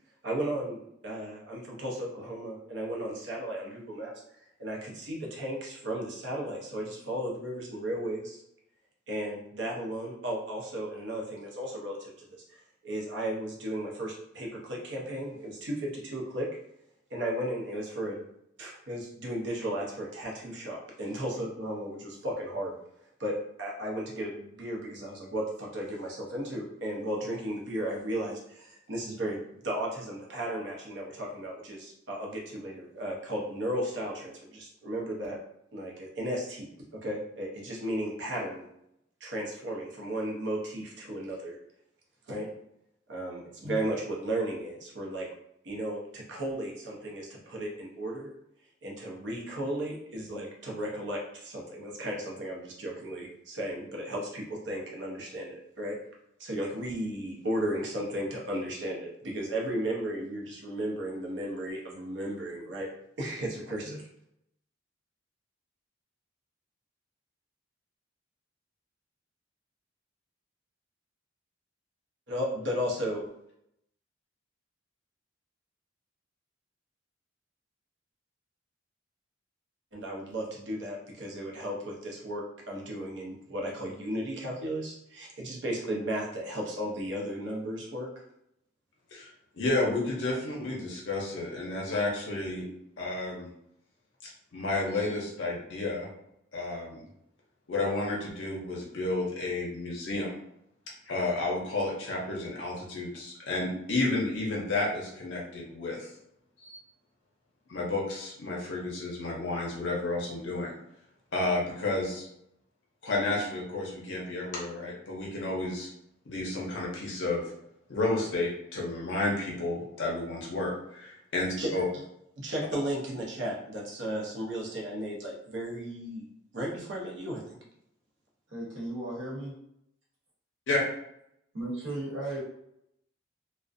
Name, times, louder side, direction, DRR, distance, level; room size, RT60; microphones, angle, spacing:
voice 1, 0.2-4.1 4.6-8.4 9.1-16.5 17.1-18.2 18.6-22.8 23.2-35.4 35.7-36.7 36.9-38.6 39.2-41.6 42.3-42.5 43.1-45.3 45.6-48.3 48.8-56.0 56.4-62.9 63.2-64.0 72.3-73.2 79.9-88.1 121.6-121.7 122.4-126.3 126.5-127.6, right 1 dB, 60° right, -2 dB, 0.6 m, -35 dB
voice 2, 89.5-92.6 93.0-93.5 94.5-96.1 96.5-97.0 97.7-100.3 101.1-106.1 106.6-106.8 107.7-110.7 111.3-112.3 113.0-115.9 116.3-117.4 117.9-121.8 130.7-130.8, left 2 dB, 65° left, -3 dB, 0.5 m, -31 dB
voice 3, 128.5-129.5 131.5-132.4, right 1 dB, 80° right, -5 dB, 1.0 m, -35 dB
2.4 x 2.1 x 2.5 m, 0.77 s
head